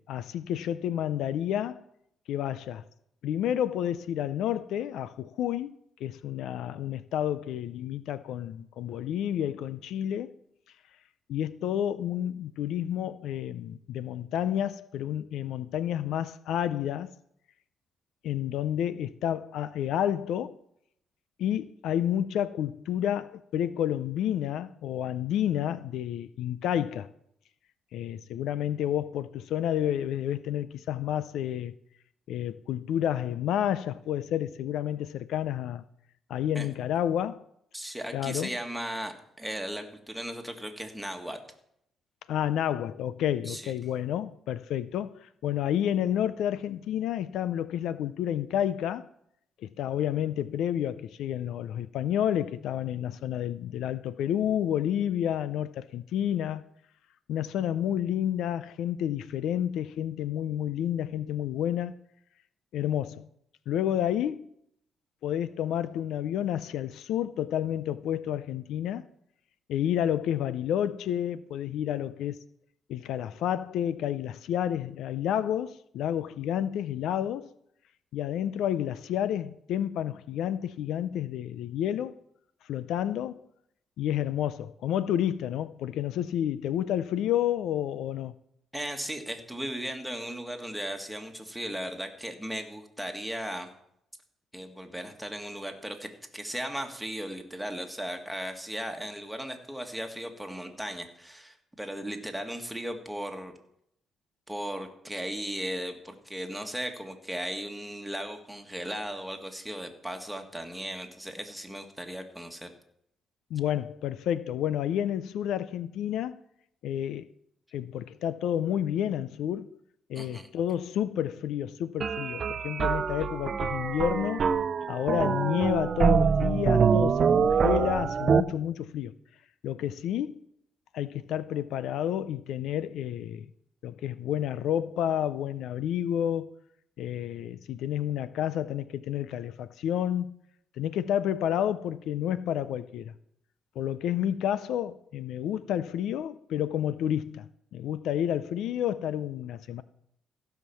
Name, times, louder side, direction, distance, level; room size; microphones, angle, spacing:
voice 1, 0.0-1.8 2.3-2.8 3.2-5.7 6.0-10.3 11.3-17.1 18.2-20.6 21.4-27.1 27.9-31.7 32.3-35.8 36.3-37.5 38.1-38.5 42.3-49.1 49.6-56.6 57.3-62.0 62.7-63.3 63.7-64.5 65.2-69.0 69.7-72.4 72.9-77.5 78.1-82.2 82.7-83.4 84.0-88.3 113.5-116.4 116.8-117.3 117.7-119.7 120.1-124.5 124.9-129.1 129.6-130.4 130.9-133.5 133.8-136.5 137.0-140.3 140.8-143.1 143.8-149.8, left 10 dB, 80° left, 0.5 m, -30 dB
voice 2, 37.7-41.4 43.5-43.7 88.7-93.7 94.5-103.5 104.5-112.7 120.2-120.5, equal, ahead, 1.8 m, -36 dB
sound 1, 122.0-128.4, right 6 dB, 50° right, 0.6 m, -25 dB
15.5 x 5.8 x 7.0 m
cardioid pair, 90°, 0 cm